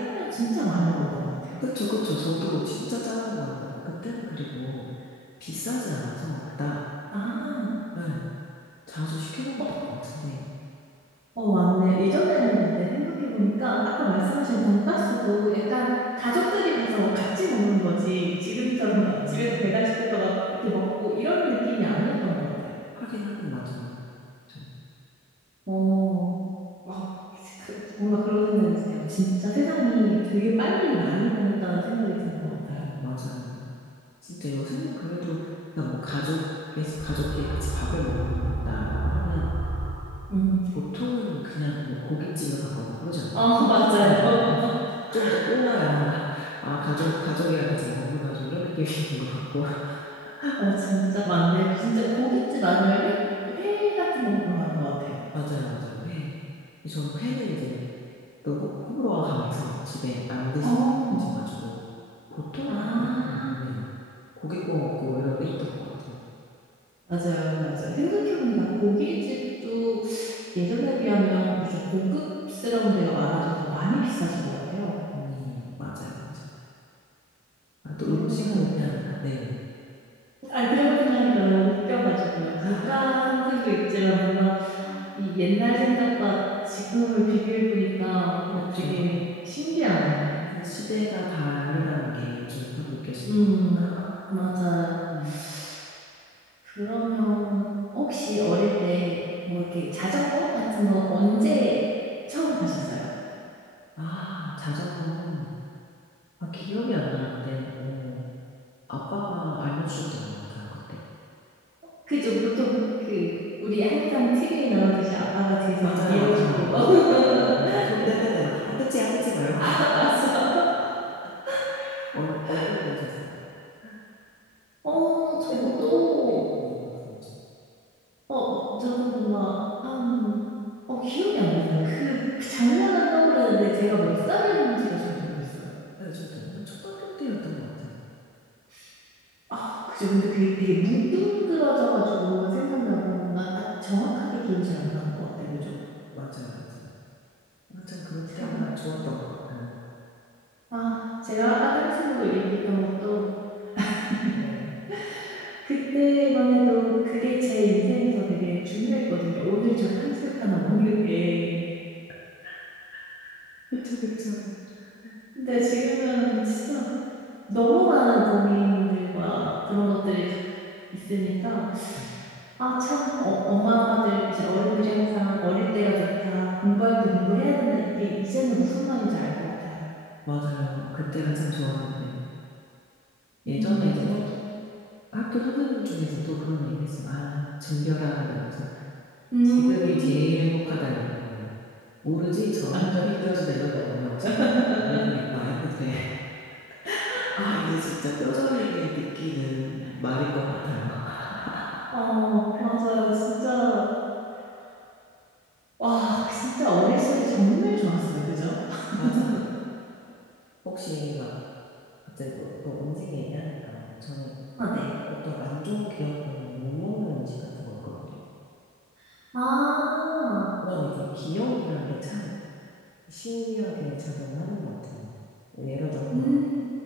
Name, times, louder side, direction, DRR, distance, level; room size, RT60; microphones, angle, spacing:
voice 1, 0.0-1.6 7.1-7.8 9.6-9.7 11.3-22.8 25.7-26.4 26.8-27.1 27.6-32.8 40.3-40.7 43.3-44.7 45.1-45.3 45.6-45.7 47.0-47.1 50.6-53.2 53.5-55.2 60.6-61.3 62.7-63.5 67.1-75.0 78.0-78.9 80.4-90.4 93.2-93.9 94.3-95.8 96.6-101.8 102.3-103.1 112.1-112.8 113.1-118.3 119.5-120.7 121.4-121.7 122.5-122.6 124.8-126.5 128.3-130.4 130.9-135.7 138.7-138.8 139.5-145.7 148.4-148.7 150.7-153.3 153.7-154.4 154.9-161.7 165.3-166.9 167.5-170.4 170.9-172.2 172.6-179.8 183.4-184.5 189.3-190.1 192.7-192.9 194.2-195.0 197.1-197.2 201.9-203.9 205.8-209.4 214.6-214.9 219.3-220.5 226.1-226.6, right 1 dB, 40° right, -11 dB, 1.7 m, -24 dB
voice 2, 1.6-4.9 5.4-6.8 7.9-8.3 8.9-10.5 19.2-19.8 22.9-24.0 24.5-24.7 32.7-33.7 34.2-35.4 35.7-36.4 36.7-39.5 40.9-43.6 44.0-44.7 45.1-49.8 50.4-50.6 55.1-56.4 56.8-57.8 58.4-60.8 61.1-61.8 62.3-63.9 64.4-66.2 75.1-76.4 77.8-79.6 82.6-83.0 88.5-89.1 90.4-93.5 93.8-94.0 95.1-95.4 104.0-105.5 106.4-108.3 108.9-111.0 115.8-117.0 117.4-119.8 121.8-123.4 123.8-124.0 125.5-125.8 126.3-127.4 134.0-134.2 136.0-138.0 145.3-146.9 147.7-149.8 154.4-154.7 159.8-160.0 162.4-162.6 162.9-163.3 163.7-165.1 172.0-172.1 180.3-182.2 183.5-184.2 185.1-188.8 189.4-191.5 192.0-194.3 194.8-196.2 196.8-201.8 202.5-202.6 209.0-209.3 210.6-211.3 212.2-214.3 215.1-218.2 220.6-222.3 223.1-225.1 225.5-226.3, left 1 dB, 50° left, -7 dB, 1.0 m, -30 dB
sound 1, 36.9-40.7, right 1 dB, 65° right, 1.1 m, -29 dB
9.9 x 9.4 x 2.7 m, 2.5 s
head